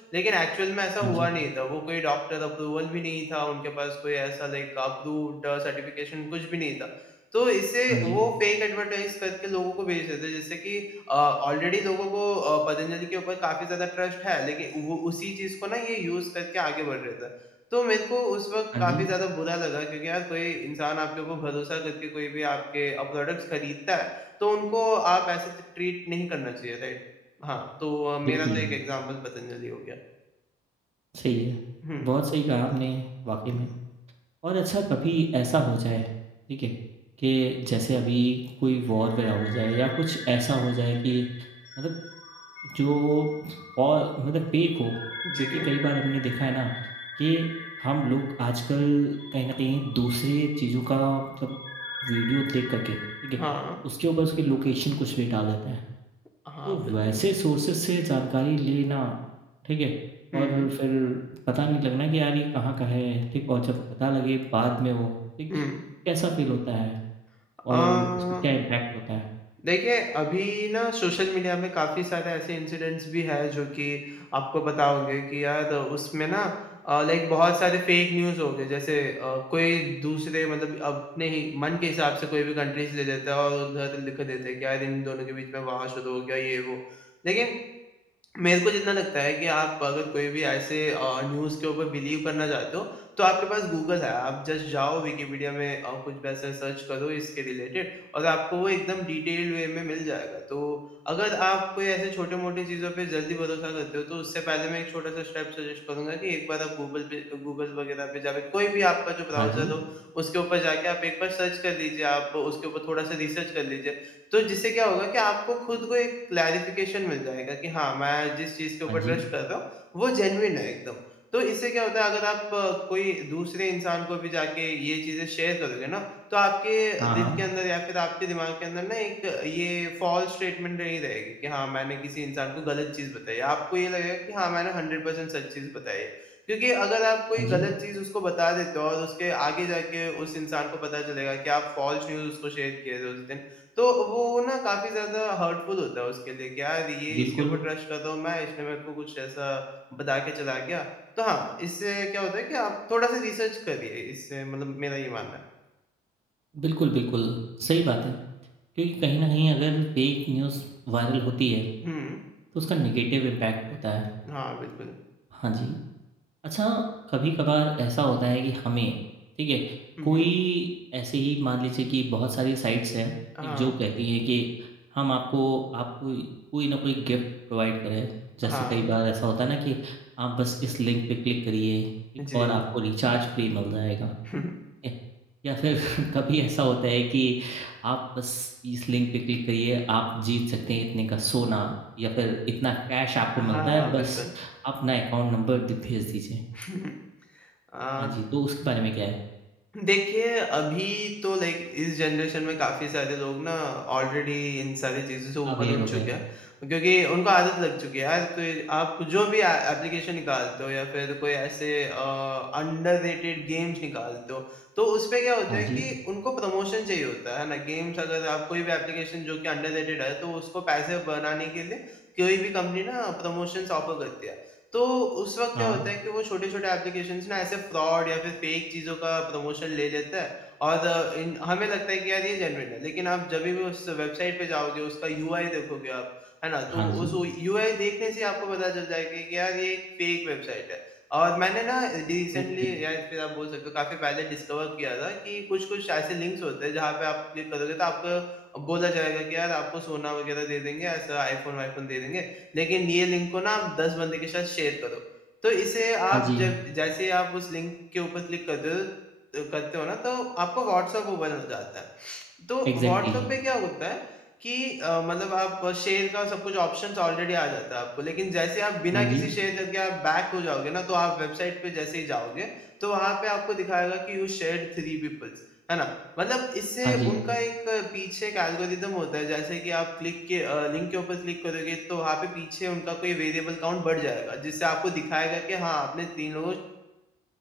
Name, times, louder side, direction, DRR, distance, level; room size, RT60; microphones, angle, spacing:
voice 1, 0.1-6.9 7.3-17.3 17.7-24.1 24.4-27.0 27.4-30.0 31.8-32.1 45.2-45.7 53.4-53.8 56.4-57.2 60.3-60.7 65.5-65.8 67.7-68.5 69.6-87.5 88.3-97.9 98.1-100.8 101.1-109.8 110.1-119.6 119.9-121.0 121.3-126.0 126.3-136.1 136.5-143.4 143.8-149.6 149.9-150.9 151.2-155.4 161.8-162.2 164.3-164.9 170.0-170.3 173.4-173.7 178.4-179.0 182.2-182.6 184.3-184.6 193.4-194.3 196.5-197.0 197.7-198.1 199.7-224.3 224.7-230.3 230.6-236.0 236.4-240.8 241.1-248.2 248.5-252.2 252.5-255.0 255.4-258.9 259.3-264.0 264.4-272.5 272.8-275.3 275.7-275.9 276.2-286.6, left 1 dB, 5° left, 2 dB, 0.9 m, -28 dB
voice 2, 1.0-1.3 7.9-8.2 18.7-19.0 28.2-28.7 31.1-31.6 32.0-33.7 34.4-36.1 36.5-36.7 37.2-41.3 41.8-41.9 42.6-45.0 45.4-46.7 47.2-47.5 47.8-51.6 52.0-53.4 53.8-55.8 56.6-59.1 59.6-59.9 60.3-61.2 61.5-65.6 66.1-67.0 67.6-68.1 68.4-69.2 109.4-109.7 118.9-119.2 127.0-127.4 137.4-137.6 147.1-147.6 156.5-158.2 158.8-161.7 162.5-164.1 165.3-165.8 166.4-169.0 169.4-169.8 170.0-173.1 173.4-176.2 176.5-177.2 177.5-178.1 178.4-184.1 184.8-184.9 185.4-196.4 198.0-199.2 205.4-206.1 215.5-215.8 225.5-225.8 236.7-237.1 242.3-242.4 256.1-256.5 262.7-263.2 268.9-269.3 276.8-277.2, right 3 dB, 40° right, 5 dB, 1.0 m, -26 dB
sound 1, 38.9-53.3, left 4 dB, 70° left, 1.9 m, -39 dB
7.6 x 2.8 x 5.0 m, 0.95 s
cardioid pair, 100°, 17 cm